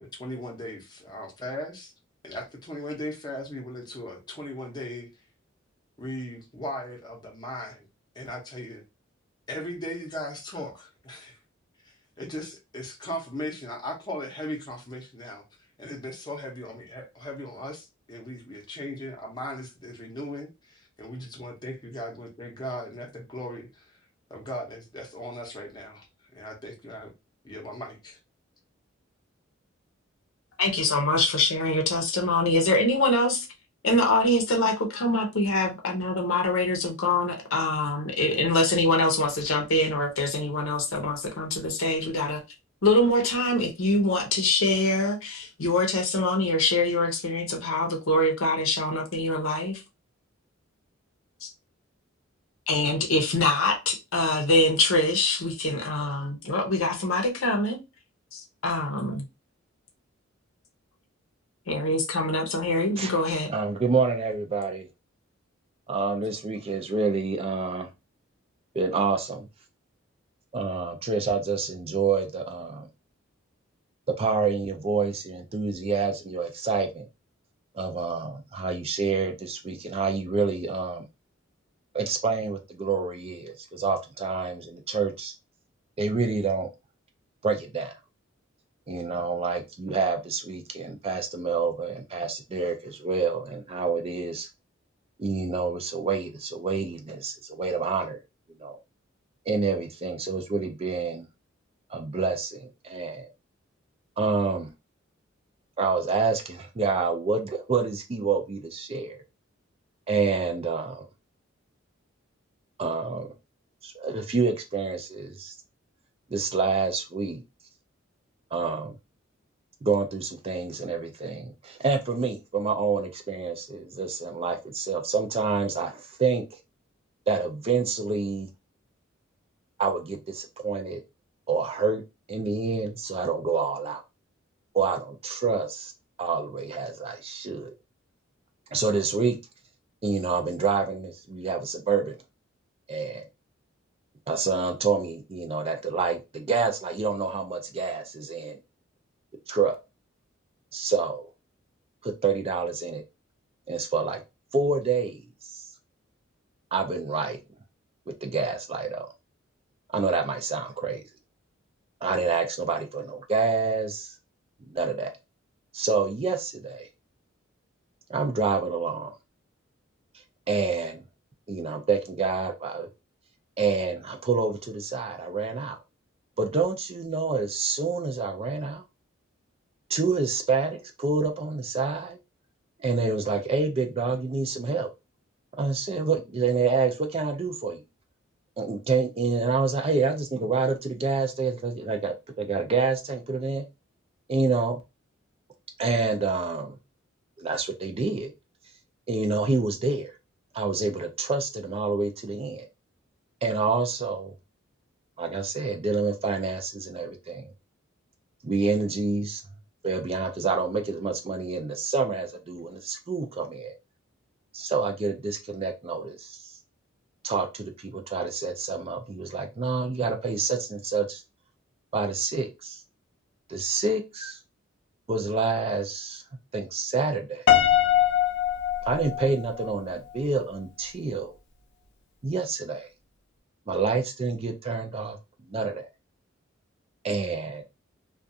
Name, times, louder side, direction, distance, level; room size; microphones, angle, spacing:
voice 1, 0.0-1.9 2.2-5.1 6.0-7.9 8.1-8.8 9.5-11.4 11.8-15.4 15.8-24.0 24.3-26.1 26.3-27.1 27.4-28.2, left 1 dB, 20° left, 0.7 m, -38 dB
voice 2, 30.6-33.5 33.8-42.4 42.8-49.8 51.4-51.5 52.7-57.8 58.3-59.3 61.7-63.5, left 2 dB, 90° left, 0.8 m, -24 dB
voice 3, 63.5-64.9 65.9-67.9 68.7-69.5 70.5-72.9 74.1-77.1 77.7-81.1 81.9-85.3 86.0-86.7 87.4-87.9 88.9-94.5 95.2-98.2 98.6-98.8 99.5-101.2 101.9-103.3 104.2-104.7 105.8-109.2 110.1-111.1 112.8-113.3 113.8-115.5 116.3-117.4 118.5-119.0 119.8-126.4 127.3-128.5 129.8-131.0 131.5-132.0 132.3-134.0 134.7-135.9 136.2-137.7 138.7-139.4 140.0-142.2 142.9-143.2 144.3-148.6 149.5-149.8 150.7-151.3 152.0-153.0 153.7-154.2 154.5-155.2 155.5-155.6 156.7-157.4 158.2-159.1 159.9-161.0 162.0-164.1 164.6-165.1 165.7-166.9 168.1-169.1 170.5-171.0 171.5-172.9 173.6-175.8 176.4-178.8 179.9-182.2 182.8-184.9 185.6-187.8 188.6-193.7 194.3-194.8 195.8-196.8 197.4-198.3 199.1-200.1 200.5-202.7 203.4-204.3 205.2-207.5 208.4-209.4 209.8-213.7 214.5-216.5 217.2-221.2 221.9-222.8 223.5-224.4 225.1-226.2 226.5-227.4 228.8-231.3 232.2-232.9 233.7-235.2 235.5-235.8 237.0-237.6, right 4 dB, 30° right, 0.4 m, -27 dB
Piano, 227.5-229.7, left 11 dB, 60° left, 0.4 m, -22 dB
2.4 x 2.3 x 2.6 m
head